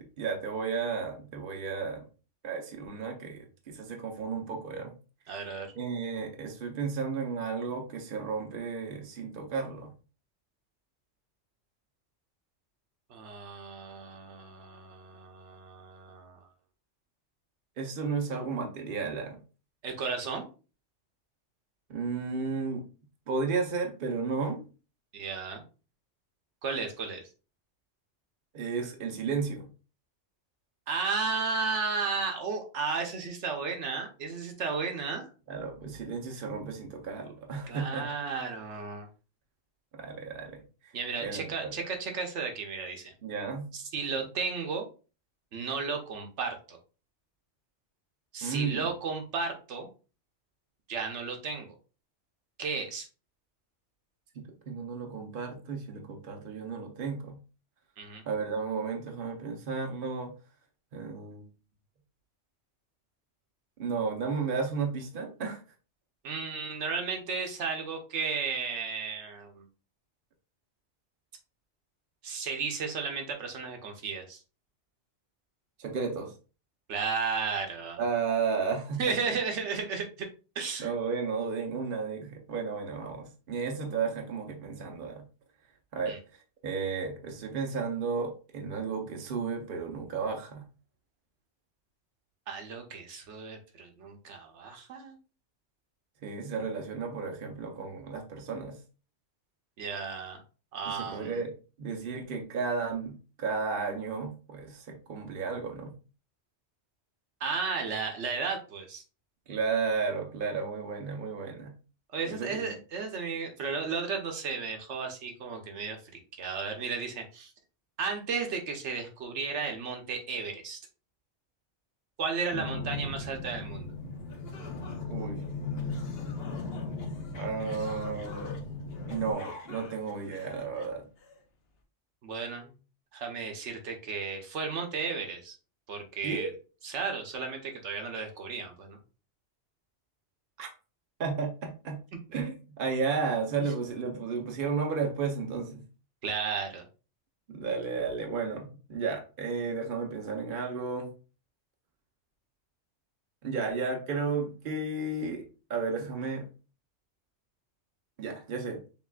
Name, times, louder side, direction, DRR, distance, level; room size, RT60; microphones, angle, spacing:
voice 1, 0.0-2.0 2.4-4.9 5.7-9.9 17.8-19.4 21.9-22.8 23.3-24.6 28.5-29.7 35.5-38.1 39.9-40.6 40.8-40.9 41.2-41.7 43.2-43.7 48.4-48.9 54.3-57.4 58.3-60.3 60.9-61.5 63.8-65.6 75.8-76.3 78.0-79.0 80.8-85.2 85.9-86.1 86.6-90.6 96.2-98.8 100.9-101.5 101.8-105.9 109.5-111.7 112.2-112.8 122.5-122.7 125.1-125.4 127.4-128.5 129.1-131.1 136.2-136.5 140.6-140.7 141.2-142.0 142.3-145.8 147.5-151.1 153.4-155.4 155.7-156.5 158.2-158.8, right 5 dB, 50° right, 3 dB, 0.9 m, -33 dB
voice 2, 5.3-5.7 13.1-16.5 19.8-20.5 25.1-25.6 26.6-27.2 30.9-35.3 37.7-39.1 40.9-43.1 43.7-44.9 45.5-46.8 48.3-49.9 50.9-51.7 52.6-53.1 58.0-58.2 66.2-69.6 72.2-74.4 76.9-78.0 79.0-80.3 80.6-80.9 86.1-86.2 92.5-95.2 99.8-100.4 100.7-101.4 107.4-109.0 112.1-116.0 116.3-117.5 118.0-120.8 122.2-123.9 132.2-132.7 133.1-135.5 135.9-136.5 136.8-139.0 146.2-146.8, right 5 dB, 80° right, 4 dB, 1.1 m, -34 dB
sound 1, 122.5-129.3, left 3 dB, 85° left, 1.1 m, -37 dB
sound 2, 123.9-124.0 124.3-131.4, left 3 dB, 60° left, 1.0 m, -48 dB
7.0 x 2.4 x 2.3 m, 0.34 s
omnidirectional pair, 1.2 m